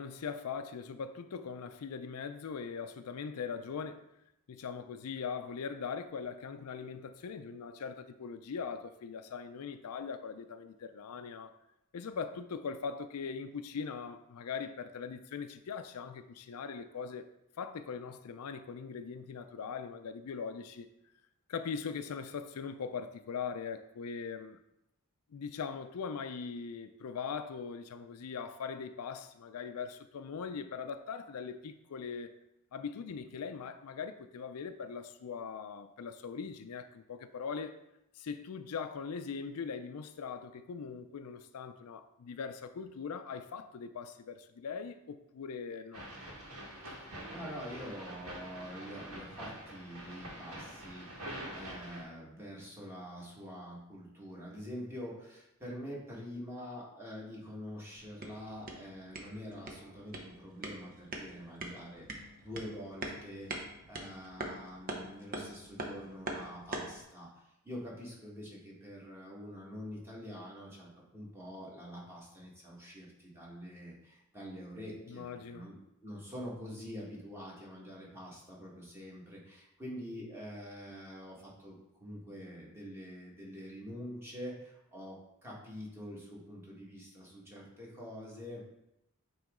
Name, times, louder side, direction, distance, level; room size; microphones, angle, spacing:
voice 1, 0.0-4.0 4.5-11.5 11.9-17.2 17.6-20.9 21.5-24.6 25.3-32.3 32.7-37.8 38.1-46.1 75.1-75.7, left 6 dB, 90° left, 0.4 m, -41 dB
sound 1, 45.9-52.0, right 1 dB, 80° right, 1.7 m, -45 dB
voice 2, 46.8-63.5 63.9-75.8 76.0-88.7, equal, 10° right, 1.7 m, -46 dB
sound 2, 57.9-67.0, right 2 dB, 40° right, 0.9 m, -44 dB
8.9 x 3.1 x 3.7 m
head